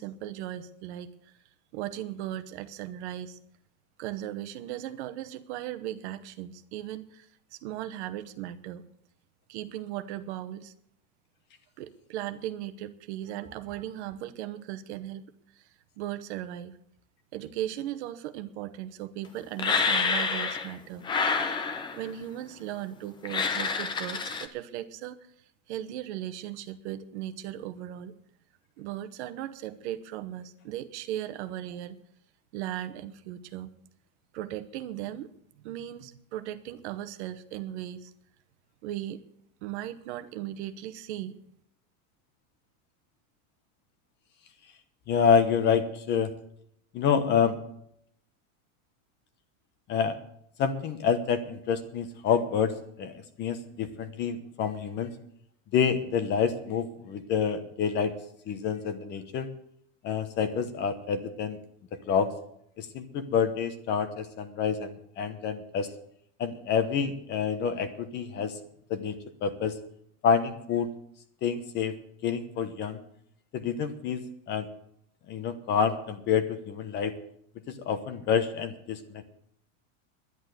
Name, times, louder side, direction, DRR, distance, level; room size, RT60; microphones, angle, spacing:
voice 1, 0.0-1.3 1.7-3.4 4.0-8.8 9.5-10.7 11.8-15.2 15.5-15.6 16.0-16.7 17.3-21.0 21.9-25.2 25.7-28.1 28.8-32.0 32.5-33.7 34.3-35.3 35.6-38.1 38.8-39.2 39.6-41.4, right 12 dB, 55° right, 11 dB, 1.1 m, -37 dB
sound 1, 19.6-20.7 21.0-22.1 23.3-24.5, left 5 dB, 10° left, 0.6 m, -28 dB
voice 2, 45.1-46.3 46.9-47.6 49.9-50.2 50.6-55.1 55.7-58.1 58.5-59.5 60.0-61.6 62.1-62.3 62.8-65.9 66.4-68.6 68.9-69.8 70.2-70.9 71.4-71.9 72.2-73.0 73.5-74.7 75.3-77.1 77.7-79.2, left 7 dB, 25° left, 10 dB, 1.0 m, -28 dB
11.0 x 11.0 x 7.9 m, 0.71 s
supercardioid pair, 170°, 39 cm